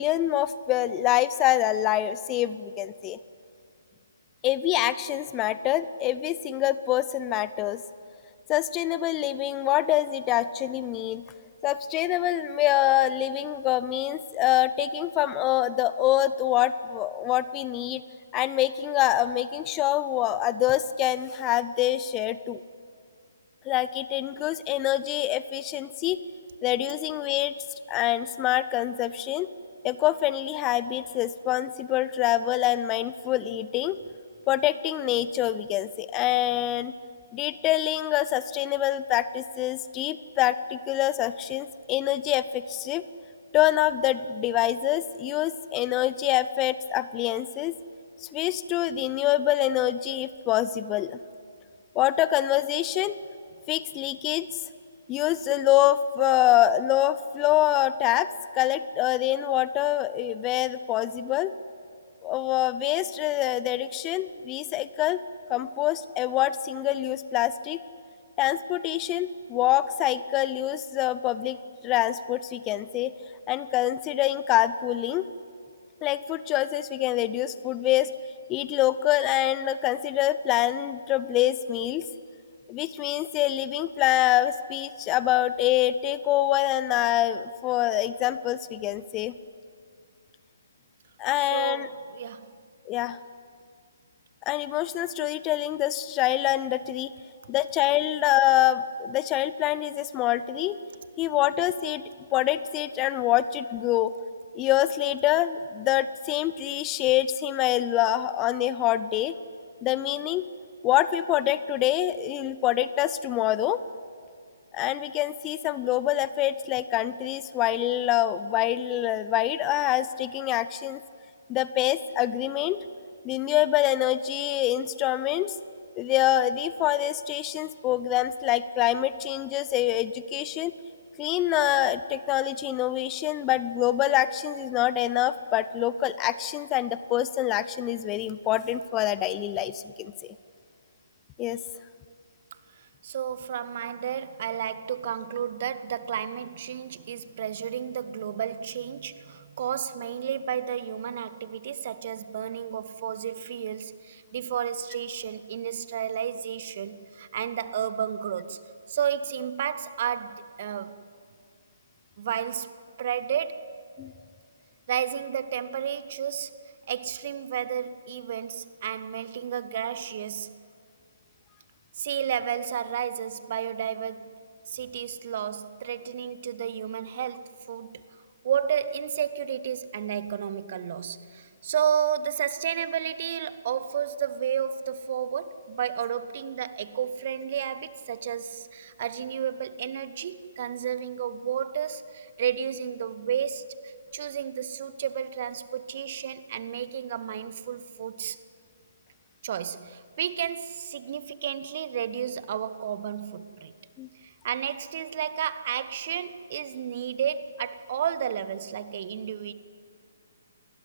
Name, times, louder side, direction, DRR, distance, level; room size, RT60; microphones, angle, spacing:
voice 1, 0.0-3.2 4.4-7.8 8.5-11.2 11.6-18.0 18.3-22.6 23.7-26.2 26.6-27.5 27.9-29.5 29.8-34.0 34.5-36.9 37.3-43.0 43.5-47.7 48.2-51.2 51.9-53.2 53.7-54.5 55.1-58.3 58.5-61.5 62.2-65.2 65.5-67.8 68.4-71.6 71.8-73.1 73.5-75.2 76.0-78.1 78.5-82.0 82.7-89.3 91.2-91.9 92.9-93.2 94.5-97.1 97.5-100.8 101.2-102.0 102.3-104.1 104.5-109.3 109.8-110.4 110.8-113.8 114.7-121.0 121.5-122.8 123.2-125.5 126.0-130.7 131.2-140.1 141.4-141.6 164.0-164.1 204.0-204.1, left 13 dB, 20° left, 15 dB, 0.7 m, -25 dB
voice 2, 91.4-92.6 142.7-158.6 158.9-161.0 162.2-162.7 163.0-163.7 164.9-166.6 166.9-170.5 172.0-174.3 174.7-178.0 178.4-198.4 199.4-203.7 204.2-209.5, right 9 dB, 40° right, 14 dB, 1.2 m, -31 dB
28.5 x 21.0 x 9.8 m, 2.3 s
figure-of-eight pair, 135°, 0 cm